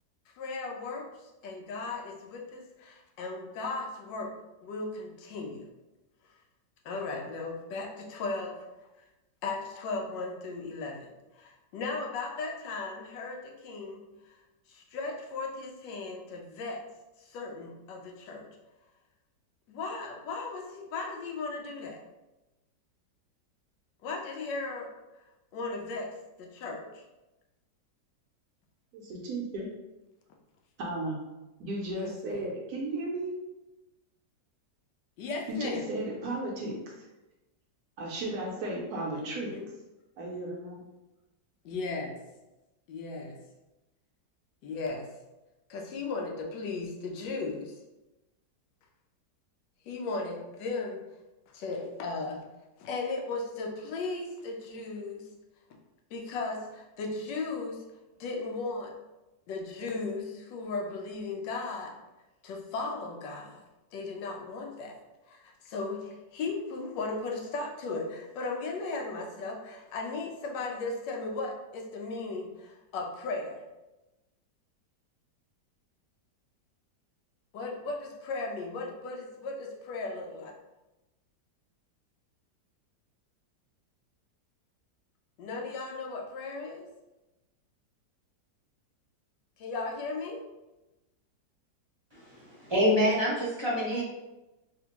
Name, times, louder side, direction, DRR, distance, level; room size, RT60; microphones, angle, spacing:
voice 1, 0.3-4.3 4.6-5.7 6.2-6.4 6.8-8.7 9.4-14.4 14.7-16.8 17.2-18.5 19.7-22.0 24.0-24.9 25.5-26.1 26.4-27.0 31.9-32.5 35.2-35.9 39.1-39.7 41.6-42.2 42.9-43.4 44.6-45.1 45.7-47.8 49.8-51.0 51.5-52.4 52.8-55.3 56.1-57.8 58.2-58.9 59.5-61.9 62.4-63.6 63.9-65.0 65.3-73.6 77.5-80.5 85.4-86.9 89.6-90.4, left 3 dB, 85° left, 1 dB, 1.3 m, -36 dB
voice 2, 28.9-29.7 30.8-31.2 31.6-33.3 35.5-36.9 38.0-39.5 40.2-40.8, right 2 dB, 65° right, -2 dB, 1.1 m, -34 dB
voice 3, 92.4-94.0, equal, 20° right, -9 dB, 0.8 m, -26 dB
3.4 x 2.5 x 2.9 m, 1.0 s
omnidirectional pair, 1.9 m